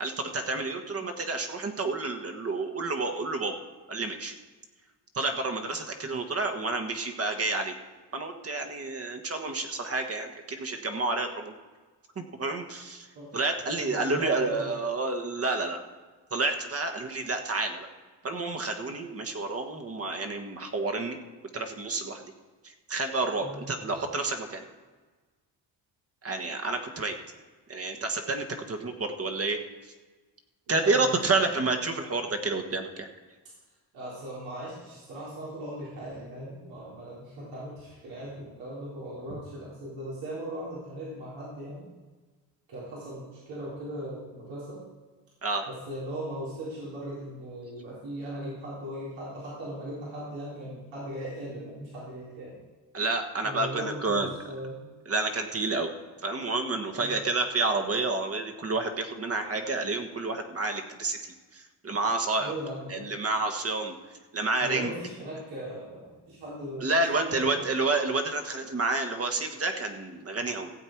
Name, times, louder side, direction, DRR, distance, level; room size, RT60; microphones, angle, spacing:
voice 1, 0.0-3.5 3.9-4.3 5.1-7.7 8.1-11.5 12.2-13.1 13.3-15.8 16.3-17.9 18.2-21.2 21.5-22.3 22.9-24.6 26.2-27.2 27.7-29.6 30.7-33.1 45.4-45.6 52.9-54.3 55.1-55.9 56.2-62.5 62.9-63.9 64.3-64.9 66.8-70.7, right 3 dB, 35° right, 6 dB, 1.4 m, -29 dB
voice 2, 13.6-14.7 23.4-23.6 30.7-31.5 33.9-41.8 42.7-44.8 45.7-52.6 53.4-54.8 56.9-57.2 62.4-63.1 64.6-67.7, right 1 dB, 85° right, -7 dB, 3.9 m, -38 dB
15.5 x 8.0 x 4.6 m, 1.3 s
cardioid pair, 100°, 43 cm